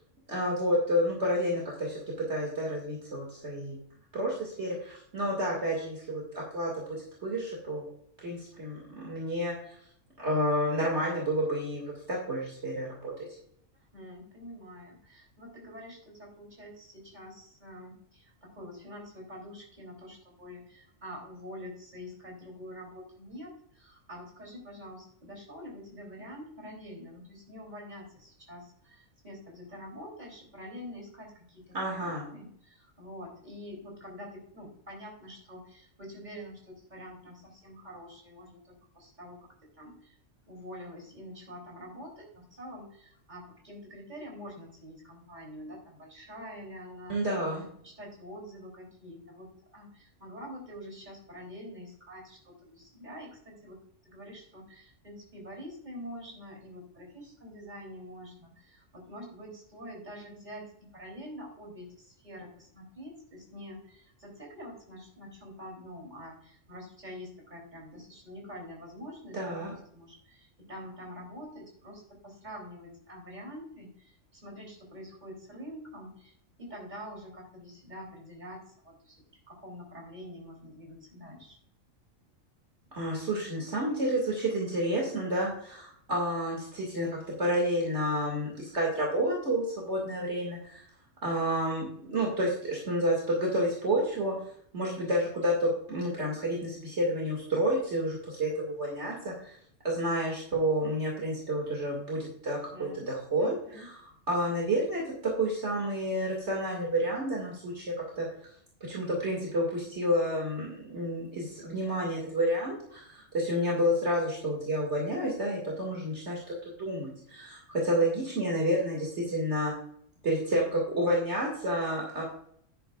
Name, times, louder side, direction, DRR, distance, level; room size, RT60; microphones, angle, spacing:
voice 1, 0.3-2.0 2.3-3.7 4.1-6.9 7.2-7.9 8.2-9.8 10.2-13.1 31.7-32.2 47.1-47.6 69.3-69.7 82.9-90.8 91.2-94.3 94.7-99.6 99.8-103.9 104.3-108.3 108.9-119.7 120.2-122.2, equal, 60° right, -2 dB, 2.5 m, -30 dB
voice 2, 13.9-40.2 40.5-47.4 47.8-53.8 54.1-76.3 76.6-79.2 79.5-81.6 102.7-103.1 103.4-103.9, equal, 35° right, -1 dB, 3.4 m, -46 dB
10.5 x 10.5 x 2.4 m, 0.65 s
omnidirectional pair, 1.4 m